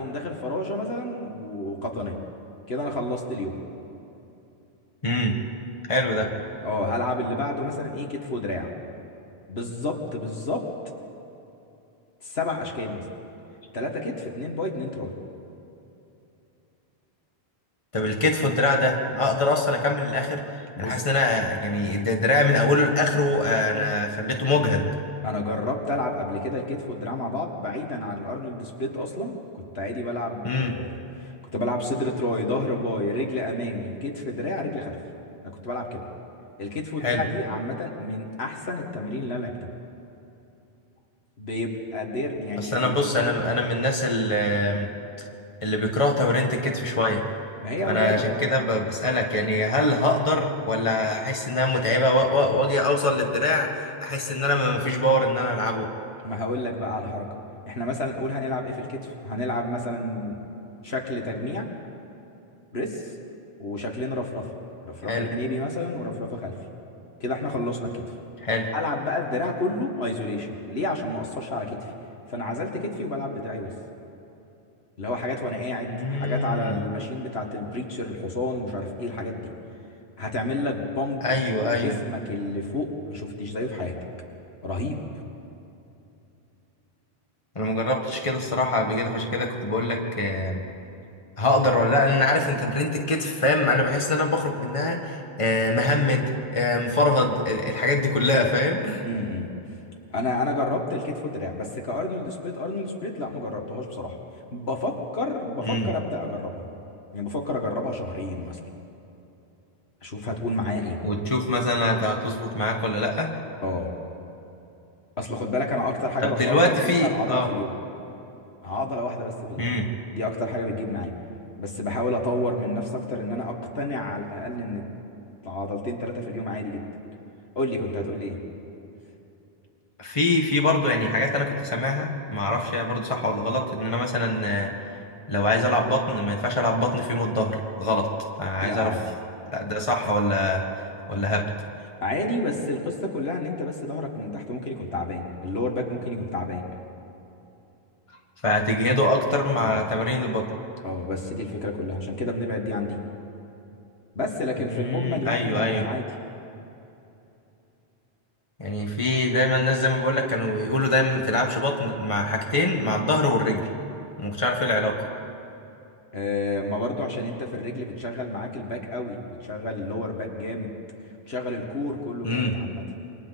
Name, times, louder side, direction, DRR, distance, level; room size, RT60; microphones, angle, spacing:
voice 1, 0.0-2.2 2.7-3.6 6.2-6.4 6.6-8.7 9.5-10.7 12.2-13.1 13.7-15.1 20.8-21.0 25.2-35.0 35.4-36.0 36.6-39.5 41.4-43.4 47.6-48.4 56.2-57.3 57.7-60.4 60.8-61.7 62.7-63.1 63.6-64.5 64.8-66.6 67.2-67.9 68.7-71.9 72.3-73.7 75.0-79.5 80.2-83.9 84.6-85.0 99.0-99.5 100.1-104.2 104.5-106.7 107.1-108.6 110.0-111.0 113.6-113.9 115.2-117.7 118.6-119.7 120.1-121.1 121.6-124.8 125.4-126.8 127.6-128.4 132.5-132.6 138.6-139.0 141.1-141.3 142.0-146.6 149.6-149.8 150.8-153.0 154.1-156.0 166.1-170.7 171.3-172.8, left 2 dB, 85° left, 1 dB, 2.1 m, -30 dB
voice 2, 5.0-5.4 5.9-6.3 17.9-20.4 20.8-24.9 30.4-30.7 37.0-37.2 42.6-44.9 45.6-47.2 47.9-55.9 65.1-65.3 68.4-68.7 75.9-76.8 81.2-82.0 87.6-90.6 91.4-96.2 96.5-99.0 105.6-105.9 111.0-113.4 116.2-117.5 119.6-119.9 130.0-134.7 135.3-138.1 138.4-138.9 139.5-140.6 141.1-141.5 148.4-150.5 154.7-155.9 158.6-163.7 164.2-165.0 172.2-172.5, left 2 dB, 30° left, 1 dB, 1.7 m, -23 dB
27.5 x 23.5 x 4.2 m, 2.8 s
omnidirectional pair, 1.0 m